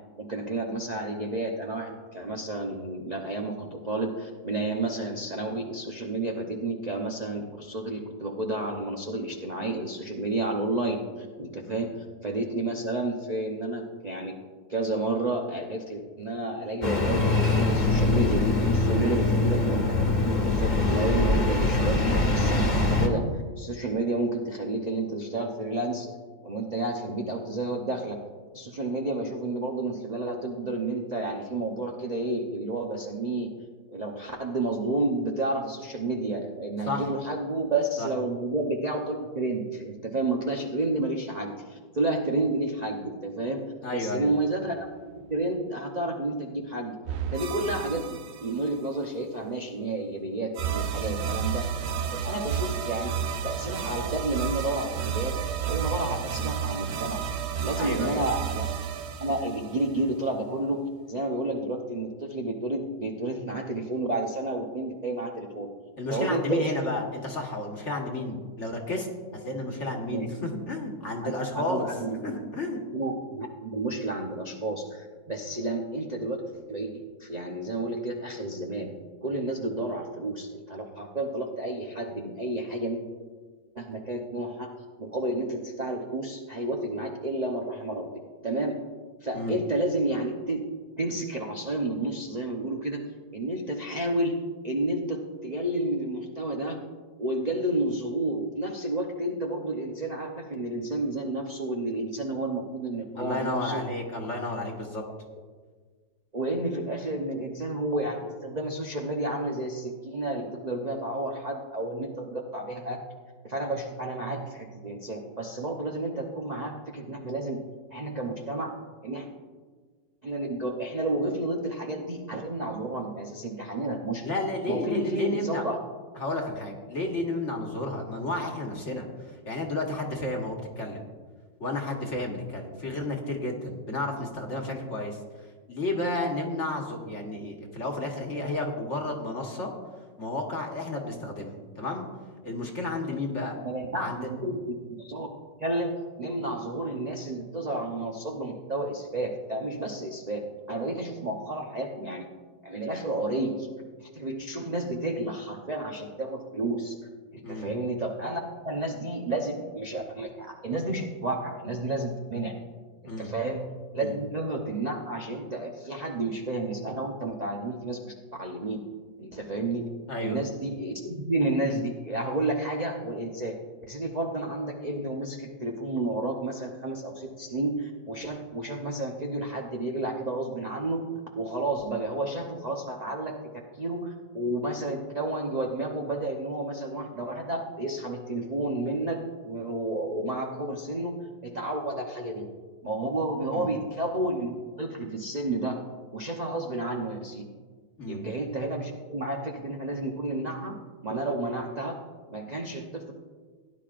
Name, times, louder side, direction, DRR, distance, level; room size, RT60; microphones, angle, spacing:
voice 1, 0.2-14.3 14.7-18.4 18.7-19.9 20.3-22.0 22.3-26.1 26.4-28.2 28.5-33.5 33.9-43.6 43.9-47.0 47.3-51.8 52.1-53.1 53.4-57.2 57.6-58.7 59.2-60.8 61.1-65.7 66.1-66.8 70.1-70.3 71.2-72.2 72.9-76.4 76.7-78.9 79.2-83.0 83.7-84.7 85.0-88.1 88.4-88.8 89.2-90.6 91.0-93.0 93.3-94.4 94.6-96.8 97.2-103.8 106.3-113.0 113.4-117.6 117.9-118.8 119.0-119.3 120.2-124.2 124.7-125.8 143.6-144.0 144.3-145.3 145.6-152.2 152.6-153.7 154.0-157.0 157.3-158.4 158.6-162.5 163.0-168.8 169.2-169.9 170.2-173.5 173.9-181.0 181.3-183.4 183.8-189.2 189.4-191.2 191.4-192.5 192.8-195.8 196.1-197.4 198.1-200.7 201.0-202.0 202.3-203.1, right 2 dB, 35° right, -1 dB, 0.7 m, -31 dB
Engine starting, 16.8-23.1, left 2 dB, 30° left, 1.4 m, -23 dB
voice 2, 18.9-19.2 36.9-37.0 38.0-38.1 43.8-44.3 51.0-51.2 57.8-58.2 66.0-69.1 69.3-71.9 72.2-72.8 89.3-89.6 103.2-105.0 124.2-125.6 126.2-131.0 131.6-135.2 135.7-139.7 140.2-142.0 142.4-143.6 143.9-144.3 157.4-157.7 163.0-163.3 164.0-164.1 170.1-170.4 193.5-193.7 198.0-198.2, left 2 dB, 45° left, 1 dB, 1.6 m, -32 dB
sound 1, 47.1-48.9 50.5-60.3, right 8 dB, 70° right, 0.6 m, -31 dB
17.0 x 10.5 x 2.5 m, 1.5 s
omnidirectional pair, 1.8 m